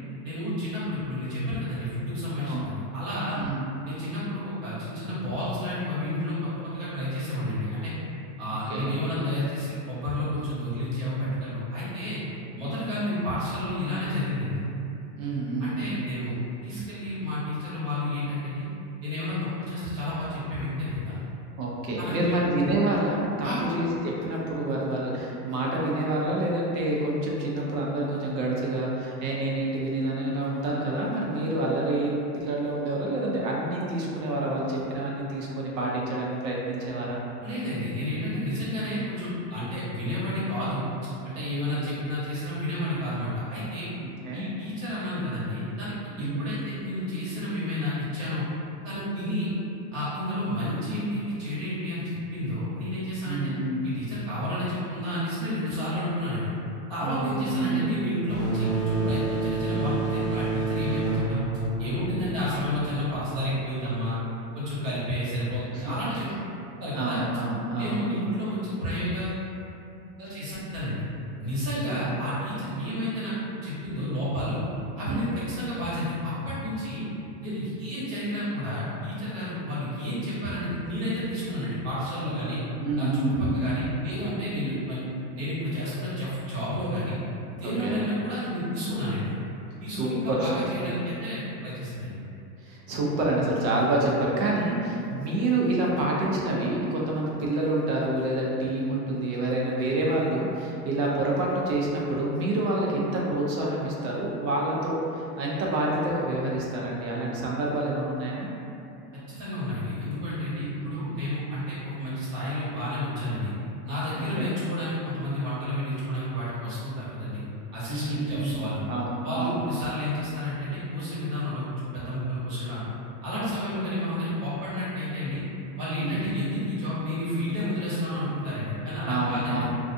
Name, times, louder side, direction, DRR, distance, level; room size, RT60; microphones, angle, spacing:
voice 1, 0.2-3.4 3.8-7.9 8.4-12.2 12.6-14.6 15.6-16.3 16.6-18.6 19.0-21.2 22.0-22.4 23.4-23.6 37.4-40.9 41.2-43.9 44.3-48.4 48.8-49.5 49.9-53.5 53.8-56.5 56.9-61.4 61.8-64.2 64.5-66.4 66.8-67.2 67.7-69.4 70.2-71.0 71.4-74.6 75.0-77.0 77.4-82.6 83.0-85.0 85.3-87.2 87.5-89.3 89.8-92.1 109.3-113.5 113.8-117.4 117.7-118.8 119.2-122.9 123.2-125.4 125.8-129.7, left 1 dB, 50° right, -10 dB, 1.2 m, -31 dB
voice 2, 2.4-2.7 3.4-3.7 8.7-9.0 15.2-15.8 21.6-37.2 41.5-41.9 44.2-44.4 46.2-46.5 53.2-53.8 57.0-57.9 65.7-65.9 66.9-68.0 71.9-72.0 75.1-75.2 82.8-83.6 87.6-88.0 89.9-90.5 90.8-91.2 92.6-108.5 110.6-111.1 114.1-114.5 117.9-119.6 126.0-126.3 129.1-129.7, right 2 dB, 80° right, -3 dB, 0.8 m, -28 dB
sound 1, 58.2-63.7, right 3 dB, 5° right, 0.3 m, -29 dB
2.4 x 2.3 x 2.6 m, 2.8 s
supercardioid pair, 170°, 49 cm